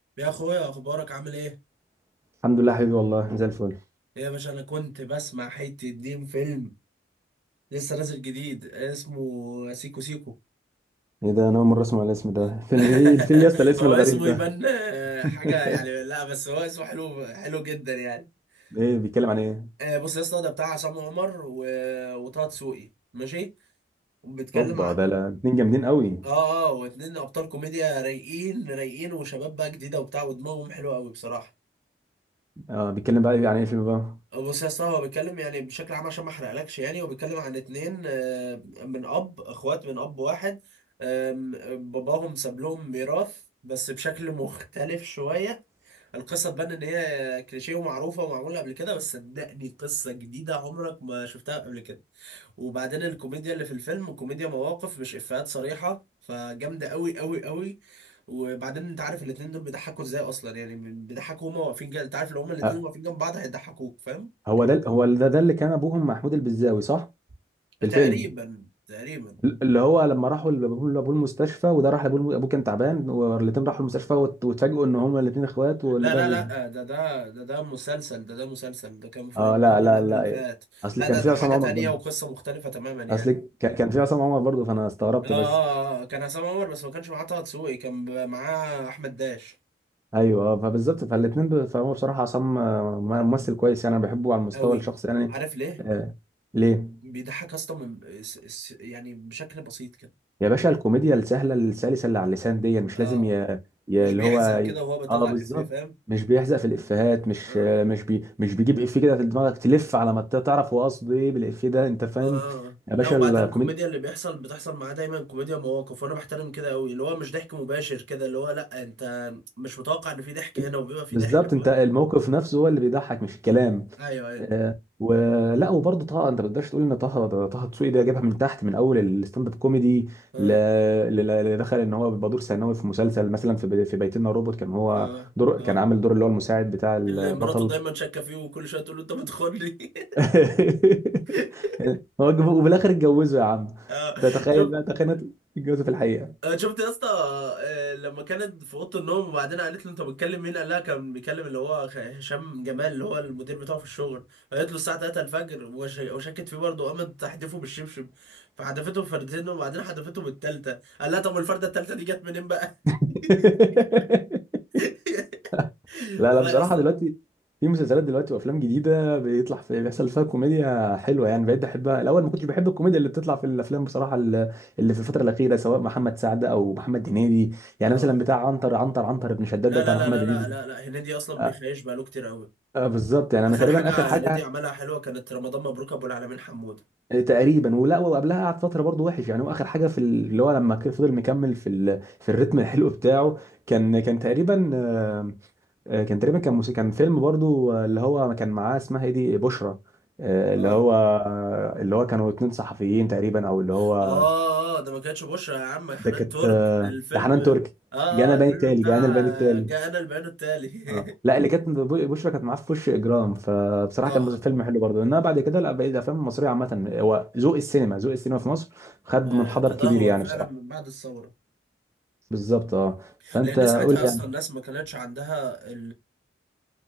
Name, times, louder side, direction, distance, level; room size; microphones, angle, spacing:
voice 1, 0.2-1.6 4.2-6.7 7.7-10.3 12.7-18.3 19.8-22.9 23.1-23.5 24.2-25.1 26.2-31.5 34.3-40.6 41.0-45.6 45.9-56.0 56.3-64.3 67.9-69.4 76.0-83.3 85.2-89.5 94.5-94.9 95.3-95.8 97.0-100.1 103.0-103.4 104.0-105.9 107.5-107.7 112.2-121.7 124.0-124.4 130.3-130.6 134.9-135.3 135.6-135.8 137.0-140.1 141.3-141.9 143.9-144.7 146.4-162.7 164.8-165.2 165.9-166.8 177.8-178.2 179.7-182.5 183.4-186.8 200.6-200.8 204.0-207.6 207.9-211.1 214.0-214.4 219.3-221.3 223.3-225.9, right 4 dB, 70° right, 0.7 m, -30 dB
voice 2, 2.4-3.8 11.2-14.4 15.2-15.8 18.7-19.7 24.5-26.2 32.7-34.1 62.6-62.8 64.5-67.1 67.8-68.2 69.4-76.4 79.4-80.4 80.8-81.9 83.1-85.5 90.1-95.3 95.8-96.1 96.5-97.0 100.4-103.6 103.9-104.7 105.1-105.6 106.1-112.4 112.9-113.7 120.6-120.7 121.1-123.8 124.4-124.7 125.0-137.7 140.2-141.2 141.8-143.8 144.2-146.3 162.9-163.0 163.3-164.8 165.5-165.7 166.2-167.1 167.6-180.4 181.4-181.5 182.7-184.4 187.1-195.3 195.9-199.8 200.2-204.2 206.0-207.7 208.1-209.7 210.9-220.2 222.3-223.1 223.3-224.2, right 1 dB, 15° right, 0.4 m, -22 dB
2.8 x 2.2 x 3.7 m
head